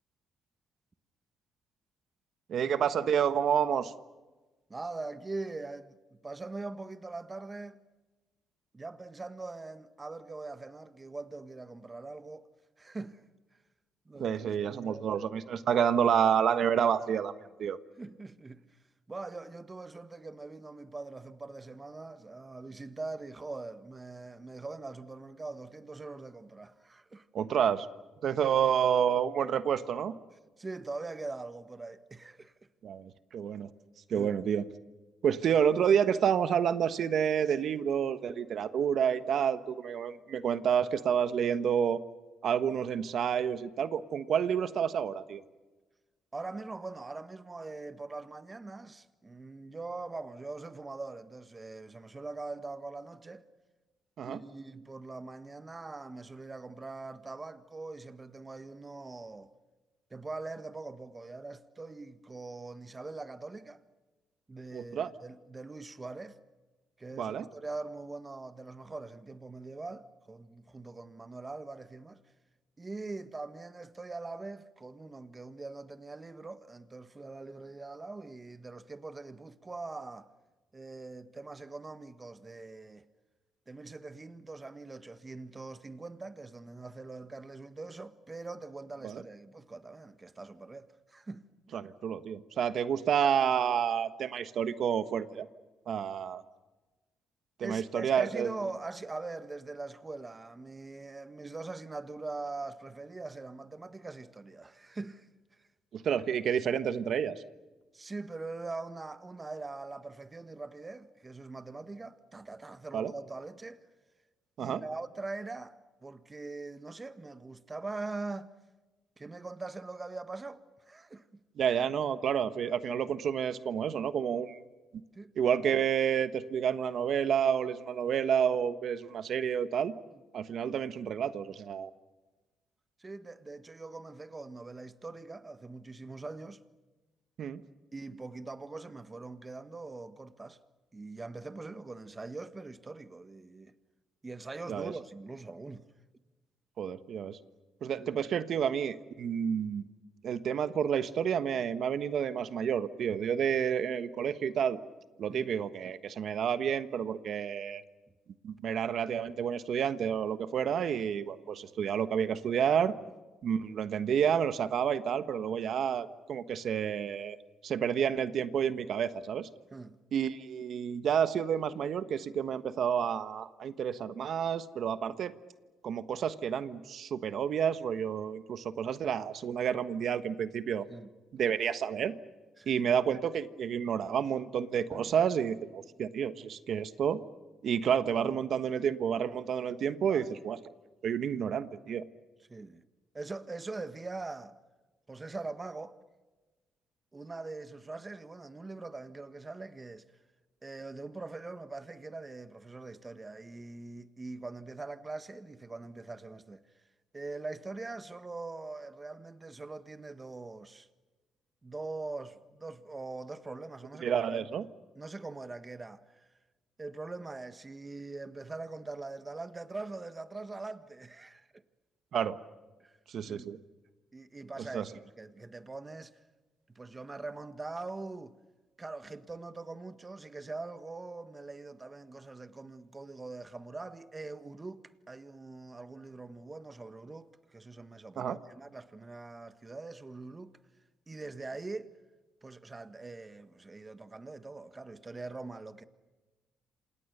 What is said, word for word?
¿Y qué pasa, tío? ¿Cómo vamos? Nada, aquí eh, pasando ya un poquito la tarde, ya pensando en a ver qué voy a cenar, que igual tengo que ir a comprar algo. No Sí, sé, sí, ya estoy somos ya. dos. A mí se me está quedando la, la nevera vacía también, tío. Bueno, yo, yo tuve suerte que me vino mi padre hace un par de semanas a visitar y, joder, me, me dijo, venga al supermercado, doscientos euros de compra. Otras, te hizo un buen repuesto, ¿no? Sí, todavía queda algo por ahí. Ya ves, qué bueno, qué Sí, bueno, tío. Pues, tío, el otro día que estábamos hablando así de, de libros, de literatura y tal, tú me, me comentabas que estabas leyendo algunos ensayos y tal. ¿Con, con cuál libro estabas ahora, tío? ahora mismo, bueno, ahora mismo eh, por las mañanas, mm, yo, vamos, yo soy fumador, entonces eh, se me suele acabar el tabaco a la noche Ajá. y por la mañana me suelo ir a comprar tabaco y siempre tengo ahí uno que pueda leer de poco a poco. Y ahora estoy con Isabel la Católica, de, Ostras, de- de Luis Suárez, que es un vale. historiador muy bueno, de los mejores en tiempo medieval, jun- junto con Manuel Álvarez y demás. Y también estoy a la vez con uno que un día no tenía libro, entonces fui a la librería de al lado y de los tiempos de Guipúzcoa, eh, temas económicos de, de mil setecientos a mil ochocientos cincuenta, que es donde nace lo del Carlismo y todo eso, pero te cuenta la Vale. historia de Guipúzcoa también, que está súper bien. O sea, qué chulo, tío. O sea, ¿te gusta tema histórico fuerte, eh? Ah, tema Es, es que historia ha es... sido, es- así- a ver, desde la escuela, mi- mis dos asignaturas preferidas eran matemáticas e historia. Ostras, ¿y qué diferentes entre ellas? Sí, pero era una, una era la perfección y rapidez, que eso es matemática, ta, ta, ta, hacerlo todo a ¿Vale? toda leche. Y la Ajá. otra era porque, no sé, me gustaba que me contasen lo que había pasado. Ya, ya, no, claro, al, fi- al final lo consumes como eso, ¿no? Como un... Sí. Igual que te explican una novela o lees una novela o ves una serie o tal, al final también son relatos, o sea... Sí, de, de hecho yo comencé con novela histórica hace muchísimos años mm, y poquito a poco se me fueron quedando cortas. Y ya empecé pues eso, con ensayos, pero históricos. Y, y ensayos ya ves, duros, incluso algunos. joder, ya ves. Pues te, te puedes creer, tío, que a mí mm, el tema por la historia me, me ha venido de más mayor, tío. Yo de, en el colegio y tal, lo típico, que, que se me daba bien, pero porque era relativamente buen estudiante o lo que fuera, y bueno, pues estudiaba lo que había que estudiar, mm, lo entendía, me lo sacaba y tal, pero luego ya como que se, se perdía en el tiempo y en mi cabeza, ¿sabes? Y ya ha sido de más mayor que sí que me ha empezado a, a interesar más, pero aparte, como cosas que eran súper obvias, rollo, incluso cosas de la Segunda Guerra Mundial que en principio debería saber, y me he dado cuenta que, que ignoraba un montón de cosas y dices, hostia, tío, si es que esto... Y claro, te vas remontando en el tiempo, vas remontando en el tiempo y dices, guau, es que soy un ignorante, tío. Sí, sí. Eso, eso decía José Saramago, una de sus frases, y bueno, en un libro también creo que sale, que es eh, de un profesor, me parece que era de profesor de historia, y, y cuando empieza la clase, dice cuando empieza el semestre, "Eh, la historia solo, realmente solo tiene dos, dos, dos, o dos problemas, o no sé cómo era, Utilidades, ¿no? no sé cómo era, que era, el problema es si empezar a contarla desde adelante a atrás o desde atrás a adelante." Claro, sí, sí, sí. Y, y pasa Ostras, eso, sí. pues que, que te pones, pues yo me he remontado, claro, Egipto no toco mucho, sí que sé algo, me he leído también cosas del cómi- código de Hammurabi, eh, Uruk, hay un- algún libro muy bueno sobre Uruk, que eso es en Mesopotamia, Ajá. además, las primeras ciudades, Uruk, y desde ahí, pues, o sea, eh, pues he ido tocando de todo, claro, historia de Roma, lo que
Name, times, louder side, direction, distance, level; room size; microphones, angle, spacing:
voice 1, 2.5-3.9 14.2-17.8 27.3-27.9 28.2-30.1 32.8-33.7 34.1-34.6 35.2-42.0 42.4-45.4 54.2-54.4 64.7-65.1 67.2-67.5 89.0-89.2 91.7-95.5 95.9-96.4 97.6-98.5 105.9-107.4 112.9-113.1 114.6-114.8 121.6-124.6 125.4-129.9 130.3-131.9 137.4-137.6 144.7-144.9 146.8-147.4 147.8-149.8 150.2-154.8 155.2-157.8 158.4-162.9 163.4-167.4 167.6-169.5 170.1-175.3 175.8-180.9 181.3-182.1 182.7-187.2 187.6-190.6 191.0-192.0 214.0-214.7 222.1-222.4 223.1-223.6 224.7-224.9 238.2-238.4, right 8 dB, 65° right, 1.3 m, -29 dB
voice 2, 4.7-7.8 8.7-12.5 12.8-13.2 14.0-15.1 18.0-18.8 19.1-27.3 28.5-28.6 30.6-32.5 34.1-34.4 46.3-53.4 54.2-59.5 60.1-63.8 64.5-66.4 67.0-72.2 72.8-80.3 80.7-83.0 83.7-91.5 97.6-105.3 105.6-105.7 107.9-113.8 114.6-118.5 119.2-121.4 125.1-125.3 130.1-130.2 133.0-136.6 137.9-140.6 140.9-143.7 144.2-145.9 148.0-148.3 155.3-155.5 163.0-163.1 169.7-170.0 180.9-181.1 182.6-182.8 190.1-190.3 192.5-192.8 193.1-194.5 195.1-196.0 197.1-200.0 200.6-206.6 207.1-210.9 211.6-214.5 214.9-216.3 216.8-221.6 222.8-222.9 223.3-223.6 224.1-226.1 226.7-228.4 228.8-240.6 241.1-241.9 242.4-245.8, right 3 dB, 25° right, 1.5 m, -42 dB
Drum, 184.9-186.8, left 3 dB, 35° left, 3.7 m, -55 dB
28.0 x 27.5 x 6.8 m
cardioid pair, 90°, 0 cm